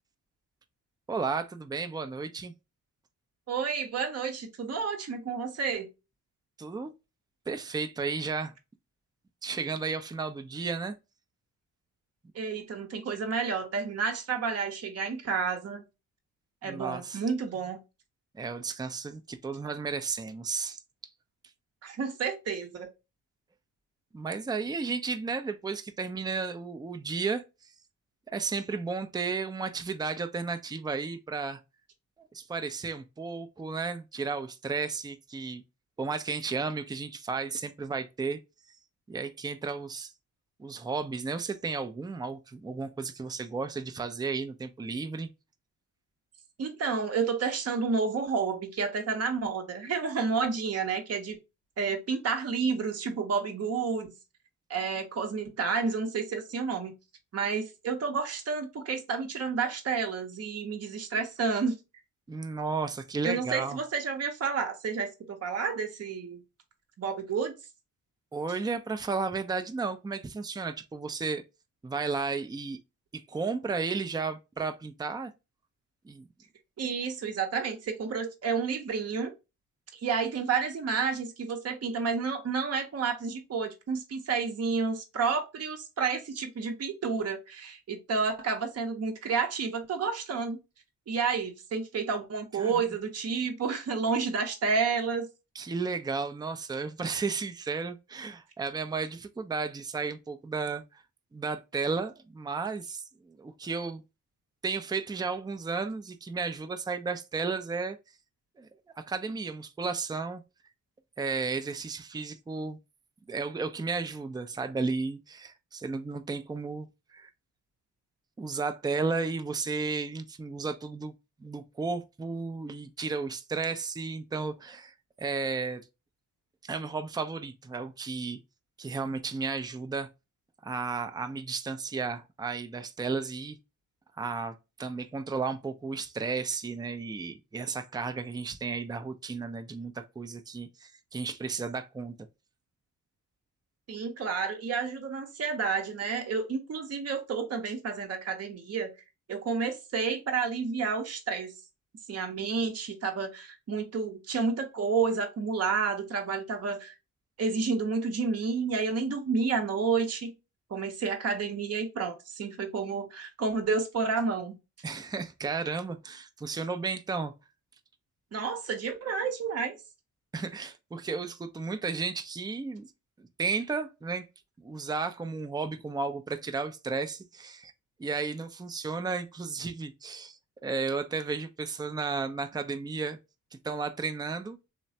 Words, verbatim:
Olá, tudo bem? Boa noite. Oi, boa noite. Tudo ótimo e com você? Tudo perfeito aí, já chegando aí ao final do dia, né? Eita, não tem coisa melhor. Terminar de trabalhar e chegar em casa é bom, Nossa, muito bom, é o descanso que todos nós merecemos. com certeza. Mas aí a gente, né, depois que termina o, o dia, é sempre bom ter uma atividade alternativa aí para esparecer um pouco, né? Tirar o estresse que, por mais que a gente ame o que a gente faz, sempre vai ter. E aí que entra os, os hobbies, né? Você tem algum, algo que- alguma coisa que você gosta de fazer aí no tempo livre? Então, eu tô testando um novo hobby que até tá na moda. É uma modinha, né? Que é de é, pintar livros, tipo Bobbie Goods, é, Cosmic Times, eu não sei se é assim o nome. Mas eu tô gostando porque isso tá me tirando das telas e me desestressando. Nossa, que Eu não sei se legal. você já ouviu falar. Você já escutou falar desse Bobbie Goods? Olha, para falar a verdade, não. Como é que funciona? Tipo, você vai lá e, e compra ele já para pintar? E, Isso, exatamente. Você comprou, é um livrinho, e aí tem várias imagens que você pinta, mas não, não é com lápis de cor, é tipo uns pincéizinhos próprios para esse tipo de pintura. Então acaba sendo muito criativa. Tô gostando. E aí, você tem feito alguma coisa cara, do tipo, longe das telas? que legal. Nossa, eu, para ser sincero, é a minha maior dificuldade sair um pouco da, da tela, mas o que eu tenho feito já há alguns anos e que me ajuda a sair das telas é academia, musculação, é, exercício físico é o, é o que me ajuda, sabe? Ali você não, não tem como usar a tela e você, enfim, usa tudo do, do corpo e tira o estresse. Então, é, é o meu hobby favorito, é o que, que realmente me ajuda a, a me distanciar aí das telas e a também controlar um pouco o estresse, né? E, e essa carga que a gente tem aí da rotina, né? De muita coisa que, que a gente precisa dar conta. Sim, claro, e ajuda na ansiedade, né? Eu, inclusive, eu tô também fazendo academia. Eu comecei para aliviar o estresse. Assim, a mente estava muito, tinha muita coisa acumulada, o trabalho estava exigindo muito de mim, e aí eu nem dormia à noite. Comecei a academia e pronto, assim foi como como Deus pôr a mão. Caramba, funcionou bem então. Nossa, demais, demais. Porque eu escuto muita gente que tenta, né, usar como um hobby, como algo para tirar o estresse, e aí não funciona. Inclusive, é, eu até vejo pessoas na, na academia que estão lá treinando.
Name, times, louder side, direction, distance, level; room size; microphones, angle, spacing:
voice 1, 1.1-2.5 6.6-6.9 7.5-8.5 9.4-11.0 16.6-17.2 18.3-20.8 24.1-27.4 28.3-31.6 32.2-35.6 36.0-38.4 39.1-40.1 40.6-45.3 62.3-63.8 68.3-71.4 71.8-72.8 73.1-75.3 76.1-76.3 92.6-92.9 95.6-101.0 101.3-104.0 104.6-108.0 108.6-108.7 109.0-110.4 111.2-112.8 113.3-117.3 118.4-121.1 121.4-125.8 126.6-128.4 128.8-130.1 130.6-133.6 134.2-142.1 164.8-167.3 170.3-172.9 173.2-174.3 174.6-177.7 178.0-183.2 183.6-184.6, right 4 dB, 10° right, 0.4 m, -33 dB
voice 2, 3.5-5.9 12.3-15.8 16.6-17.8 21.8-22.9 46.6-51.4 51.8-54.1 54.7-56.9 57.3-61.7 63.2-66.4 67.0-67.5 76.8-79.3 79.9-90.6 91.1-95.3 143.9-148.9 149.3-151.5 152.1-157.0 157.4-160.3 160.7-164.6 168.3-169.8, right 5 dB, 50° right, 0.7 m, -30 dB
3.1 x 2.1 x 2.7 m
cardioid pair, 55°, 33 cm